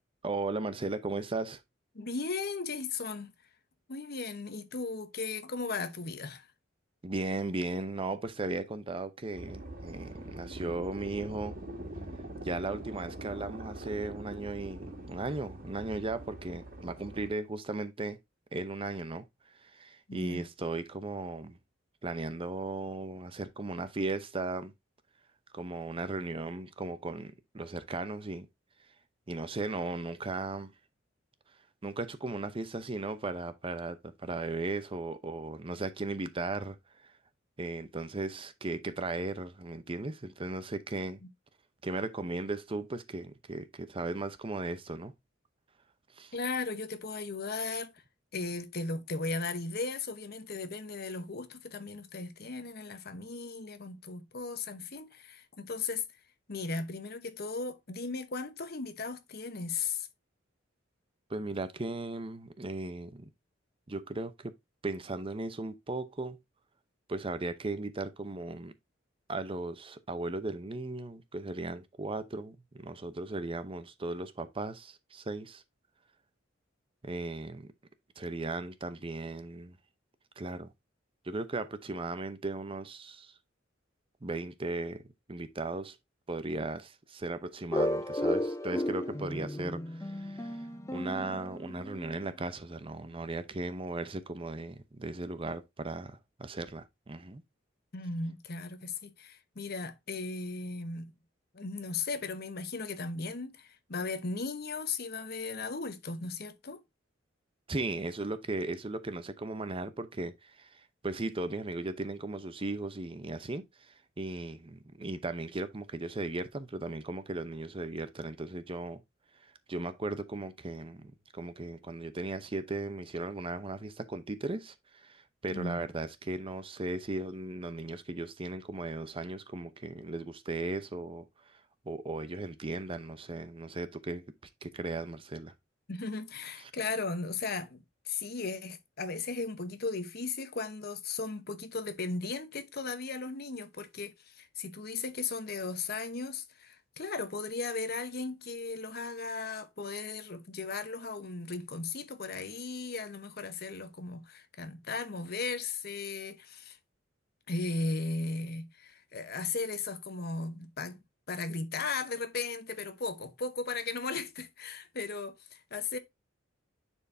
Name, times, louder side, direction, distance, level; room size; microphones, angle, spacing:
voice 1, 0.2-1.6 7.0-11.6 12.4-18.2 18.5-21.6 22.0-24.7 25.5-28.5 29.3-30.7 31.5-37.2 37.6-41.2 41.8-45.1 46.1-46.4 61.3-63.3 63.9-64.5 64.8-66.4 67.1-68.7 69.3-75.6 77.0-77.7 78.2-79.8 80.4-80.7 81.2-83.4 84.2-85.0 85.3-86.0 86.3-97.4 107.7-119.0 119.3-134.2 134.6-135.5 136.6-136.7, right 2 dB, 30° right, 0.7 m, -37 dB
voice 2, 1.9-3.3 3.9-6.5 20.1-20.5 41.2-41.3 46.3-48.0 48.3-56.1 56.5-60.1 97.9-101.1 101.5-106.8 125.5-125.8 135.9-156.8 157.5-161.0 161.3-166.0, left 4 dB, 55° left, 1.0 m, -36 dB
sound 1, 9.3-17.3, right 1 dB, 45° right, 2.0 m, -43 dB
sound 2, 87.7-92.3, left 1 dB, 15° left, 0.5 m, -34 dB
10.0 x 4.5 x 2.6 m
head